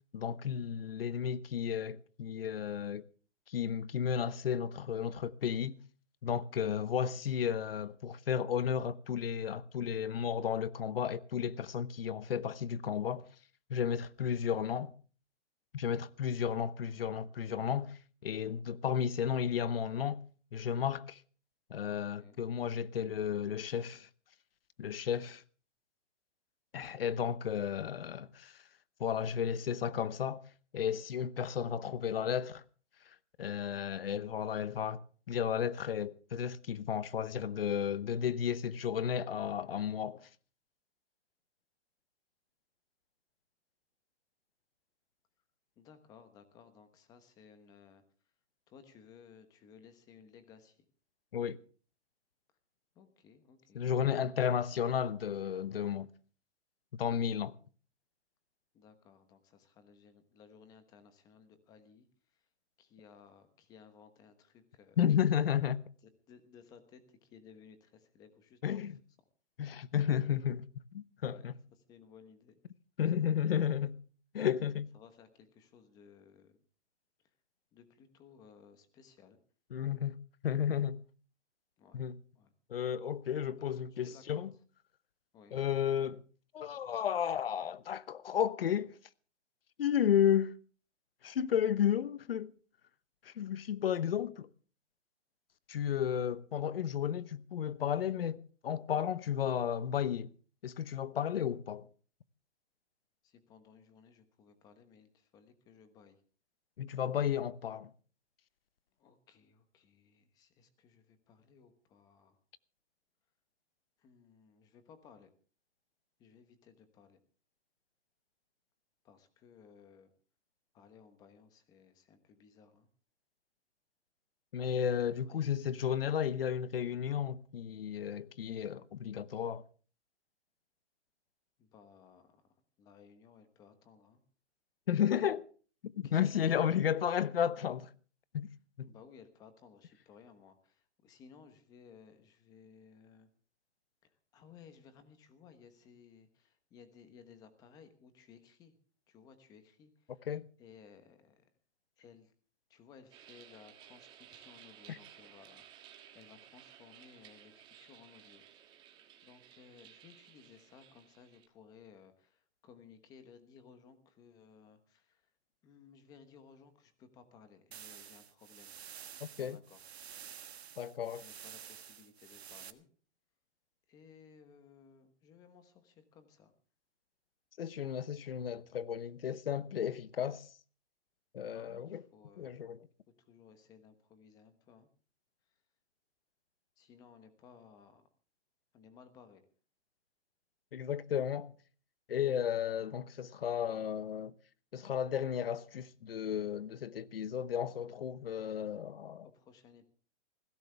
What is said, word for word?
Donc l'ennemi qui, euh, qui, euh, qui, qui menaçait notre, notre pays. Donc euh, voici, euh, pour faire honneur à tous les, à tous les morts dans le combat et toutes les personnes qui ont fait partie du combat, je vais mettre plusieurs noms. Je vais mettre plusieurs noms, plusieurs noms, plusieurs noms. Et de, parmi ces noms, il y a mon nom. Et je marque euh, que moi j'étais le, le chef. Le chef. Et donc, euh, voilà, je vais laisser ça comme ça. Et si une personne va trouver la lettre, euh, elle, voilà, elle va lire la lettre et peut-être qu'ils vont choisir de, de dédier cette journée à, à moi. D'accord, d'accord. Donc ça, c'est une... euh, Toi, tu veux, tu veux laisser une legacy. Oui, Ok, ok. c'est la journée internationale de, de moi, dans mille ans. D'accord. Donc ça sera la, jour- la journée internationale de Ali qui a, qui a inventé un truc euh, de, de- de sa tête et qui est devenu très célèbre juste en le faisant. Ouais, ça c'est une bonne idée. Ça va faire quelque chose de, de plutôt euh, spécial. Ouais, ouais. Euh, ok, je pose une Tu la question. comptes? Oui. Euh, ah, d'accord, ok. Si, euh, si par exemple, si, si par exemple, tu, euh, pendant une journée, tu pouvais parler, mais en parlant, tu vas bailler. Est-ce que tu vas parler ou pas? Si pendant une journée je pouvais parler, mais il fallait que je baille. Mais tu vas bailler en parlant. Ok, ok. C'est- Est-ce que je vais parler ou pas? Hmm, je vais pas parler. Je vais éviter de parler. Parce que euh, parler en baillant, c'est, c'est un peu bizarre, hein. Mais euh, du coup, c'est cette journée-là, il y a une réunion qui, euh, qui est obligatoire. Bah, la réunion, elle peut attendre, hein. Même si elle est obligatoire, elle peut attendre. Bah oui, elle peut attendre, j'y peux rien, moi. Sinon, je vais, euh, je vais, euh, ah ouais, je vais ramener, tu vois, il y a ces, il y a des, il y a des appareils où tu écris, tu vois, tu écris, Ok. et euh, elle, tu vois, elle fait la transcription en audio, donc elle va, elle va transformer euh, l'écriture en audio. Donc, euh, je vais utiliser ça, comme ça je pourrai euh, communiquer et leur dire aux gens que euh, hmm, je vais dire aux gens que je peux pas parler, j'ai j'ai un problème. Ils Ok, sont d'accord. Je d'accord. n'ai pas la possibilité de parler et euh, je vais m'en sortir comme ça. C'est une, c'est une très bonne idée, simple et efficace. Bah Euh, oui, il oui, faut, euh, je- il faut toujours essayer d'improviser un peu, hein. Sinon on n'est pas, on est mal barré. exactement. Et euh, donc, ce sera, euh, ce sera la dernière astuce de, de cet épisode et on se retrouve euh, Au prochain épisode.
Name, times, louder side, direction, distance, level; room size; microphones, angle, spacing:
voice 1, 0.1-3.0 3.5-5.8 6.2-13.2 13.7-14.9 15.7-20.2 20.5-21.2 21.7-24.1 24.8-25.4 26.7-28.6 29.0-30.4 30.7-32.6 33.4-40.3 51.3-51.6 53.7-56.1 56.9-57.5 65.0-65.8 68.6-69.0 69.6-70.6 70.9-71.5 73.0-74.0 74.3-74.9 79.7-80.2 80.4-81.0 81.9-82.2 82.7-84.5 85.5-86.2 86.5-88.9 89.8-90.5 91.2-92.5 93.2-94.5 95.7-100.3 100.6-101.9 106.8-107.9 124.5-129.6 134.9-135.4 136.0-137.9 138.3-138.5 138.8-138.9 150.1-150.4 154.9-155.0 169.4-169.6 170.8-171.2 177.6-180.5 181.3-182.0 182.4-182.9 190.7-191.5 192.1-194.3 194.7-199.3, left 9 dB, 55° left, 1.0 m, -33 dB
voice 2, 21.8-22.4 45.8-48.0 48.7-50.8 52.9-54.6 58.7-62.1 62.3-62.4 62.8-65.0 66.3-68.9 71.3-71.5 71.9-72.6 73.0-73.1 74.9-76.6 77.7-79.4 81.8-82.0 82.3-82.5 83.6-84.5 85.3-85.6 103.2-106.2 109.0-112.4 114.0-115.3 116.2-117.2 119.0-120.1 120.7-122.9 125.2-125.6 131.6-134.2 136.0-137.0 138.9-143.3 144.0-148.7 149.1-150.2 150.6-151.5 152.0-152.3 152.7-158.5 159.2-165.2 165.6-168.7 169.3-170.0 171.0-172.9 173.9-176.5 181.4-182.6 183.3-184.9 186.8-188.0 188.7-189.4 199.2-199.9, left 7 dB, 10° left, 1.1 m, -59 dB
sound 1, 153.1-161.5, right 10 dB, 15° right, 1.4 m, -57 dB
sound 2, 167.7-172.7, right 9 dB, 60° right, 1.5 m, -50 dB
20.5 x 16.5 x 3.5 m
hypercardioid pair, 165°, 35 cm